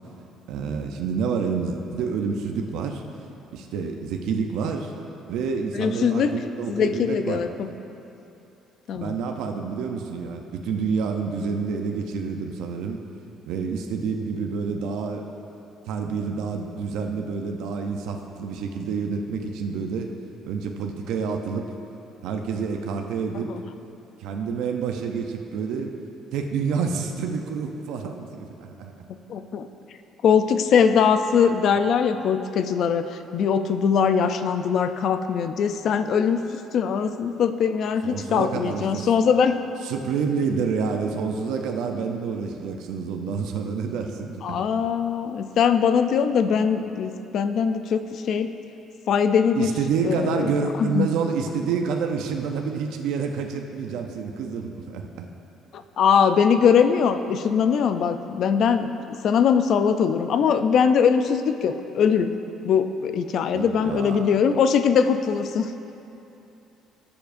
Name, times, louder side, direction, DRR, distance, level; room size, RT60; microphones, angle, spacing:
voice 1, 0.5-3.0 3.5-4.9 5.3-7.5 8.9-13.0 13.5-15.2 15.9-20.1 20.5-21.7 22.2-23.5 24.2-25.9 26.3-29.1 38.0-39.1 39.8-44.4 49.6-55.3 63.5-64.2, right 5 dB, 80° right, 3 dB, 0.6 m, -28 dB
voice 2, 5.7-6.3 6.7-7.7 8.9-9.2 23.5-23.6 29.3-29.7 30.2-39.6 44.4-48.5 49.1-49.7 50.0-50.5 50.8-51.1 55.7-62.3 62.6-65.7, left 7 dB, 55° left, 9 dB, 0.4 m, -21 dB
16.5 x 7.0 x 2.6 m, 2.9 s
cardioid pair, 150°, 0 cm